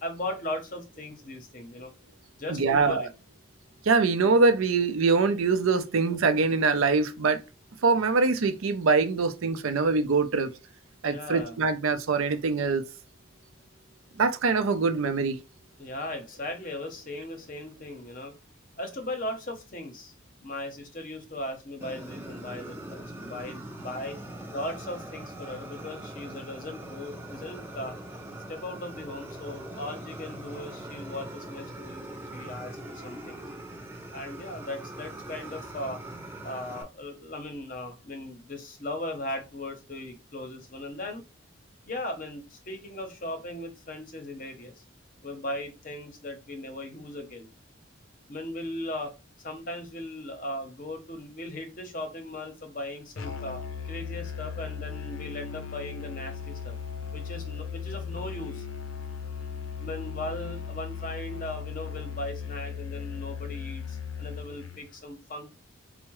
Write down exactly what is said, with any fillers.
I've bought lots of things, these things, you know, just Yeah, for it. yeah, we know that we we won't use those things again in our life, but for memories we keep buying those things whenever we go trips, like fridge Yeah, magnets or anything else. That's kind of a good memory. yeah, exactly. I was saying the same thing, you know. I used to buy lots of things. My sister used to ask me buy this and buy that. I used to buy buy lots of things for her because she's a doesn't go doesn't uh, step out of the home. So all she can do is she watches my stories and she'll ask me some things. And yeah, that's that's kind of uh, uh, I mean uh, I mean this love I've had towards the closest one. And then yeah, I mean, speaking of shopping with friends is hilarious. We buy things that we never use again. I mean, we'll uh, sometimes we'll uh, go to we'll hit the shopping mall for buying some uh, craziest stuff, and then we'll end up buying the nasty stuff, which is no, which is of no use. I mean, while one friend uh, you know will buy snacks and then nobody eats, another will pick some fun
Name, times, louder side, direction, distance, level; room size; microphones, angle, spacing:
voice 1, 0.0-1.9 2.4-3.1 11.0-11.6 15.8-18.3 18.8-20.1 20.4-24.2 24.5-28.0 28.5-33.4 34.1-36.0 36.4-41.2 41.8-44.8 45.2-47.5 48.3-49.1 49.4-56.7 57.1-58.6 59.8-65.6, left 1 dB, 40° left, 0.7 m, -38 dB
voice 2, 2.5-3.1 3.9-7.4 7.8-10.5 11.0-12.8 14.2-15.4, right 4 dB, 85° right, 0.5 m, -23 dB
Fire, 21.8-36.8, right 1 dB, 10° right, 0.5 m, -41 dB
Musical instrument, 53.2-64.9, left 6 dB, 80° left, 0.5 m, -37 dB
4.5 x 2.1 x 3.0 m
head